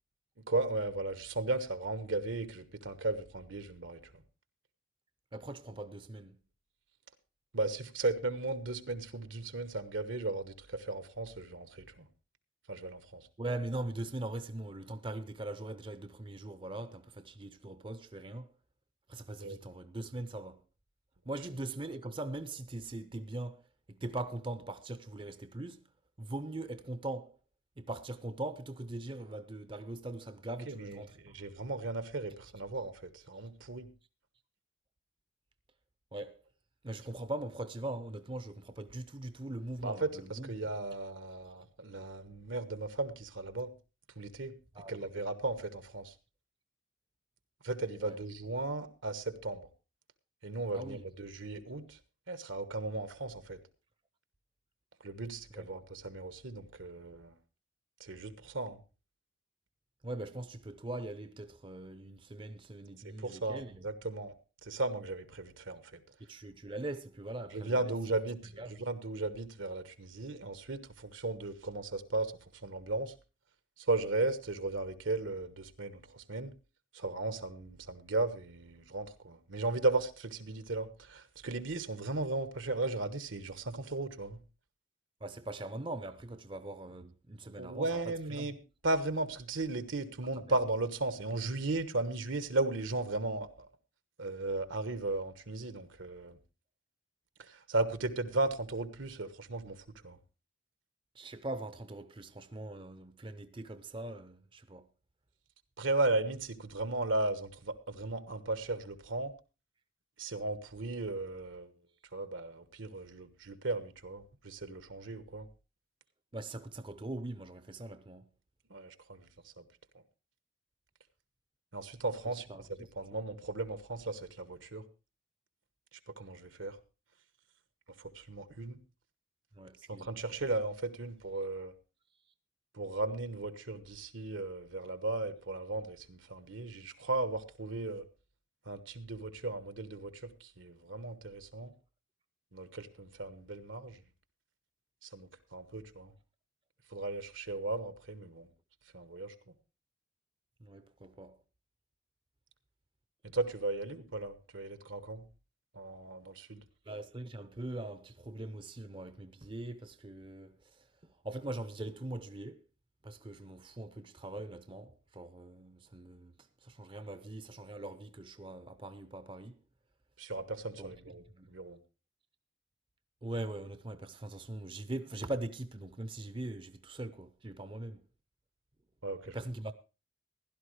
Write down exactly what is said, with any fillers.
Quoi? Ouais, voilà, je sens bien que ça va vraiment me gaver et que je vais péter un câble, je vais prendre un billet, je vais me barrer, tu vois. Après, tu prends pas deux semaines. Bah, s'il faut que ça va être même moins de deux semaines, s'il faut au bout d'une semaine, ça va me gaver, je vais avoir des trucs à faire en France, je vais rentrer, tu vois. Enfin, je vais aller en France. Ouais, mais non, mais deux semaines, en vrai, c'est bon. Le temps que t'arrives, décalage horaire, déjà les deux premiers jours, voilà, t'es un peu fatigué, tu te reposes, tu fais rien. Après, ça passe Ouais. vite, en vrai. Deux semaines, ça va. Moi, je dis deux semaines, et comme ça, même si t'es c'est- t'es bien et que t'es pas content de partir, tu voulais rester plus, vaut mieux être content et partir content plutôt que de dire bah, de- d'arriver au stade où ça te gave et Ok, tu veux juste mais rentrer. j'ai vraiment rien à faire et personne à voir en fait. C'est vraiment pourri. Ouais. Mais je comprends pas, mon pourquoi t'y vas, hein. Honnêtement, je comprends pas du tout, du tout le Bah, en mouvement, là. fait, Le c'est parce qu'il y mouvement. a la mère de ma femme qui sera là-bas tout l'été et qu'elle la verra pas en fait en France. En fait, elle y va Ouais. de juin à septembre. Et nous, on va Ah venir oui. de juillet, août. Et elle sera à aucun moment en France en fait. Donc le but, c'est qu'elle Ouais. voit un peu sa mère aussi. Donc euh, c'est juste pour ça, hein. Ouais, bah je pense que tu peux, toi, y aller peut-être euh, une semaine, une semaine et C'est demie pour avec ça, elle, exactement. C'est ça, moi, que j'avais prévu de faire en fait. et tu, tu la laisses, et puis voilà, Je après elle viens de où reste, elle se j'habite, je dégage. viens d'où j'habite vers la Tunisie, et ensuite, en fonction de comment ça se passe, en fonction de l'ambiance, soit je reste et je reviens avec elle euh, deux semaines ou trois semaines, soit vraiment ça me, ça me gave et je rentre quoi. Mais j'ai envie d'avoir cette flexibilité-là. Parce que les billets sont vraiment vraiment pas chers. Là, j'ai radé, c'est genre cinquante euros, tu vois. Ouais, c'est pas cher maintenant, mais après, quand tu vas avoir euh, une semaine avant, ça va pas Ouais, être ce prix-là. mais pas vraiment, parce que tu sais, l'été, tout le Ah, monde mais part dans l'autre sens. Et en juillet, tu vois, mi-juillet, c'est là où les gens vraiment euh, arrivent euh, en Tunisie. Donc, euh, ça va coûter peut-être vingt trente euros de plus. Euh, franchement, je m'en fous, tu vois. je sais pas, vingt trente euros de plus, franchement, euh, en plein été comme ça, euh, je sais pas. Après, ouais, à la limite, ça coûte vraiment, là, j'en trouve un- vraiment un pas cher, je le prends. C'est vraiment pourri, euh, tu vois, bah, au pire, je le, je le perds, lui, tu vois. J'essaie de le changer ou quoi. Bah, si ça coûte cinquante euros, oui, moi j'aurais fait ça, honnêtement. Ouais, je crois que je vais faire ça plutôt. Et ensuite, en Après, France, si t'as moi, ça l'impression que dépend. c'est Moi, ça. mon problème en France, là, ça va être la voiture. Je sais pas comment je vais faire. Il en faut absolument une. Ouais, Je suis en train de same. chercher, là, en fait, une pour, euh, pour ramener une voiture d'ici euh, vers là-bas et pour la vendre et essayer de me faire un billet. J'ai- Je crois avoir trouvé euh, un type de voiture, un modèle de voiture qui est vraiment intéressant, dans lequel je peux me faire une belle marge. Ça m'occupe un peu, tu vois. Il faudra aller la chercher au Havre après, mais bon, ça fait un voyage, quoi. Ouais, pourquoi pas. Et toi, tu vas y aller ou pas là? Tu vas y aller de quand à quand? En- dans le sud? Bah, c'est vrai que j'ai un peu un petit problème aussi, moi, avec mes billets, parce que en fait, moi, j'ai envie d'y aller tout le mois de juillet, parce que je m'en fous un peu du travail, honnêtement. Genre, euh, ça me... ça change rien à ma vie, ça change rien à leur vie que je sois à Paris ou pas à Paris. Parce qu'il n'y aura personne sur les Donc, bureaux. bureaux. ouais, ouais, honnêtement, les personnes, enfin, de toute façon, j'y vais, enfin, j'ai pas d'équipe, donc même si j'y vais, j'y vais tout seul, quoi. J'y vais par moi-même. Ouais, ok, Y a je personne qui comprends. m'attend.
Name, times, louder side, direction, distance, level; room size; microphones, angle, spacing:
voice 1, 0.5-4.2 7.5-12.0 12.7-13.3 19.4-19.6 30.7-33.9 39.8-43.7 44.2-44.6 44.9-46.1 47.6-49.7 50.4-52.0 52.3-53.6 55.0-57.4 58.0-58.8 63.0-64.3 64.6-66.0 67.5-73.1 73.8-76.5 76.9-84.4 87.6-88.6 88.8-93.7 94.2-96.4 97.4-100.2 105.8-109.3 110.2-111.7 112.1-115.5 118.7-119.3 119.6-119.7 121.7-122.5 123.0-124.8 126.2-126.8 128.0-128.8 129.9-131.7 132.7-138.0 138.6-141.7 142.5-144.0 145.0-146.1 146.9-148.5 148.9-149.5 153.2-155.2 155.7-156.6 170.2-171.8 179.0-179.4, right 2 dB, 85° right, 1.2 m, -36 dB
voice 2, 5.3-6.4 13.4-18.5 19.1-20.6 21.3-23.6 23.9-25.8 26.2-27.4 27.8-31.4 36.1-36.4 36.8-40.5 44.8-45.0 48.0-48.2 50.7-51.1 55.6-55.7 60.0-63.8 66.3-67.9 68.6-68.7 85.2-88.5 101.2-104.9 116.3-118.3 122.3-122.6 129.6-130.1 150.6-151.4 156.9-162.6 163.0-166.3 166.6-169.6 170.8-170.9 171.3-171.5 173.2-178.0 179.3-179.7, right 2 dB, 25° right, 0.5 m, -41 dB
15.5 x 12.0 x 3.2 m
head